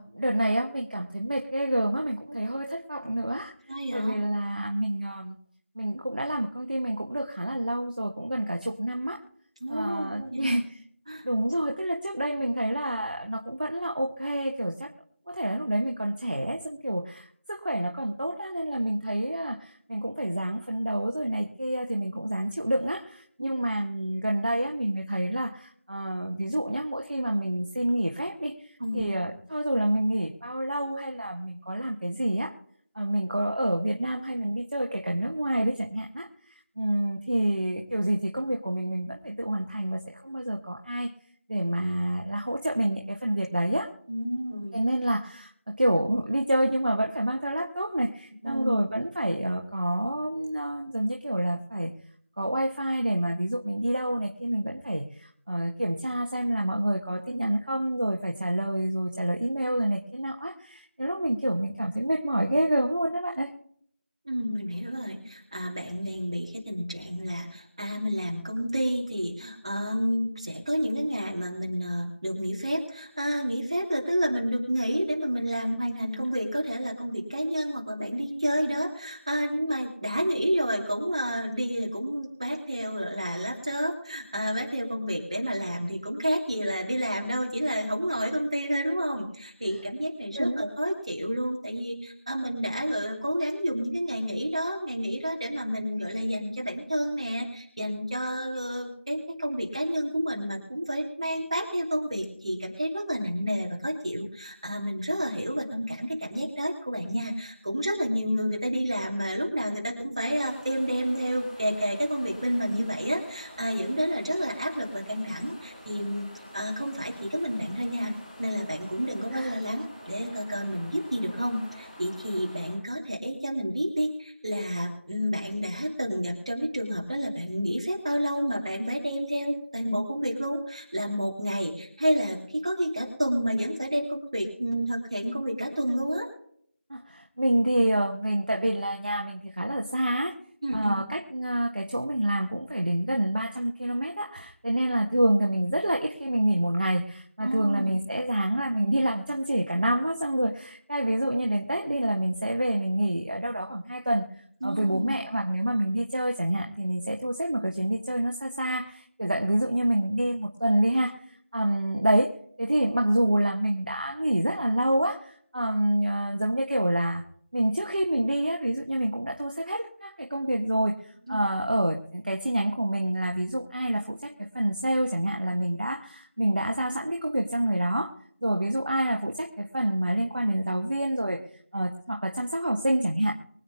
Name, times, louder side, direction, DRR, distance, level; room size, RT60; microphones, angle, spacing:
voice 1, 0.0-3.5 3.9-5.3 5.7-9.2 9.7-10.8 11.2-14.9 15.3-28.5 28.9-32.5 32.9-36.3 36.8-41.1 41.5-43.9 44.7-51.9 52.4-63.5 90.3-90.7 119.3-119.5 136.9-140.3 140.7-154.3 154.6-161.1 161.5-162.3 162.6-167.2 167.5-170.9 171.3-178.1 178.4-181.4 181.7-183.3, right 1 dB, 45° right, 1 dB, 1.4 m, -27 dB
voice 2, 3.7-4.2 9.6-10.6 11.1-11.2 23.4-23.5 28.8-29.1 44.1-44.8 48.4-48.8 64.3-116.3 116.5-118.1 118.4-136.3 140.6-141.0 147.4-148.1 154.6-155.2 171.3-171.4, equal, 30° right, 0 dB, 2.7 m, -30 dB
sound 1, 110.3-122.8, equal, 35° left, 4.8 m, -48 dB
24.5 x 8.2 x 3.5 m, 0.63 s
figure-of-eight pair, 175°, 7 cm